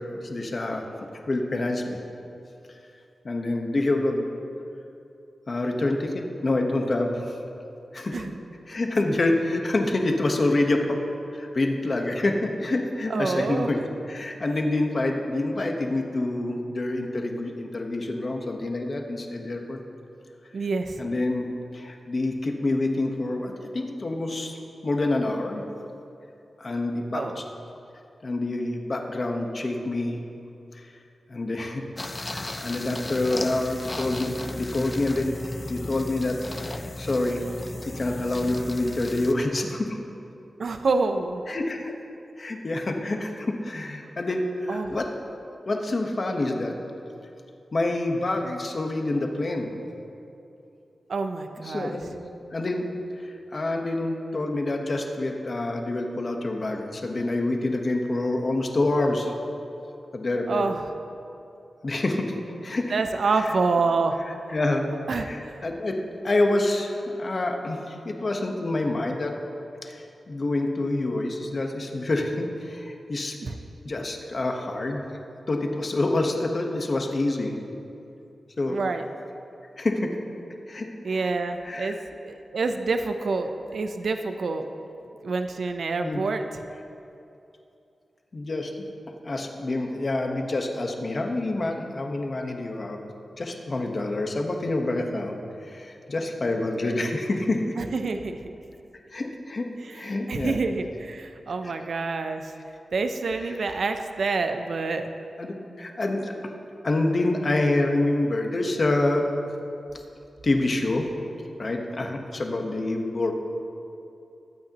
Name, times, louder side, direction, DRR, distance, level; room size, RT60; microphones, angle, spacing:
voice 1, 0.0-2.0 3.2-4.3 5.5-7.4 7.9-8.2 8.7-11.0 11.3-19.8 21.0-21.5 21.7-24.6 24.8-25.6 26.6-27.4 28.2-30.2 30.7-30.9 31.3-31.8 32.2-35.4 35.7-36.4 37.0-37.5 37.9-39.9 41.5-41.9 42.4-45.1 45.7-46.8 47.7-49.7 51.6-52.0 52.5-52.9 53.2-59.3 60.1-60.7 61.8-62.4 62.6-62.9 63.4-63.5 64.5-64.8 65.2-66.0 66.2-69.4 69.8-73.5 73.8-75.0 75.5-77.6 78.6-78.8 79.8-80.2 80.7-81.3 81.6-81.9 86.0-86.2 88.3-88.8 89.2-93.0 93.4-95.4 95.7-97.8 99.1-99.7 99.9-100.5 101.7-101.8 103.6-103.7 105.4-106.3 106.8-109.3 110.4-111.1 111.6-113.3, left 2 dB, 45° left, 2 dB, 1.2 m, -27 dB
voice 2, 13.0-13.7 14.5-14.6 20.5-21.0 27.1-27.4 40.6-41.4 41.8-41.9 44.7-45.0 51.1-52.1 60.5-60.8 62.9-64.2 65.1-65.6 73.4-73.6 78.7-79.1 81.0-82.0 82.2-84.7 85.2-86.5 97.8-98.4 99.8-102.5 102.9-105.1, right 4 dB, 70° right, 6 dB, 0.7 m, -27 dB
sound 1, 32.0-39.3, left 2 dB, 25° left, 0.6 m, -35 dB
21.0 x 8.7 x 3.0 m, 2.7 s
wide cardioid pair, 105°, 0 cm